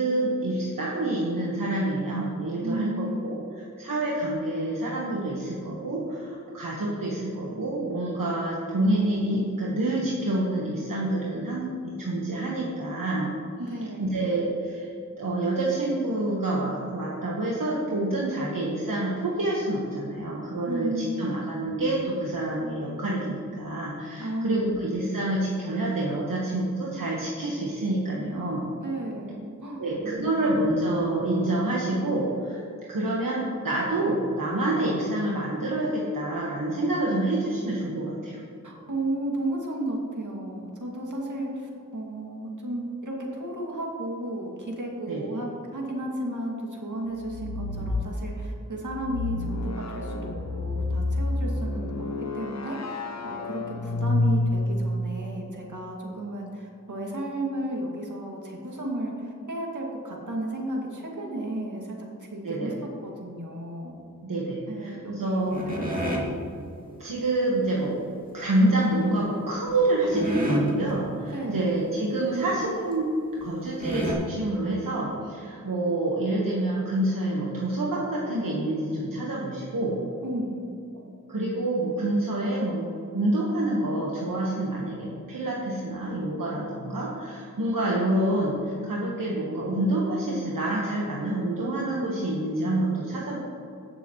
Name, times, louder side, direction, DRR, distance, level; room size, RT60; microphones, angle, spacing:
voice 1, 0.0-13.3 14.0-14.9 15.2-28.6 29.8-32.6 32.9-38.4 45.1-45.2 62.4-62.7 64.2-65.6 67.0-67.9 68.3-73.1 73.4-80.0 80.9-81.0 81.3-93.4, right 1 dB, 80° right, -4 dB, 1.4 m, -27 dB
voice 2, 2.6-3.2 13.6-14.2 20.7-21.4 24.2-24.7 28.8-30.5 38.6-52.1 52.3-64.0 64.7-66.1 71.3-71.6 80.2-80.6, right 1 dB, 65° right, -2 dB, 2.3 m, -33 dB
sound 1, 47.2-48.1 49.0-55.0, left 2 dB, 55° left, 0.9 m, -29 dB
sound 2, 65.5-66.3 68.8-69.1 69.7-69.8 70.1-70.9 71.4-71.5 71.8-71.9 72.5-72.6 73.4-73.5 73.8-74.1, right 1 dB, 25° right, 2.3 m, -28 dB
16.5 x 6.9 x 3.1 m, 2.4 s
wide cardioid pair, 50°, 32 cm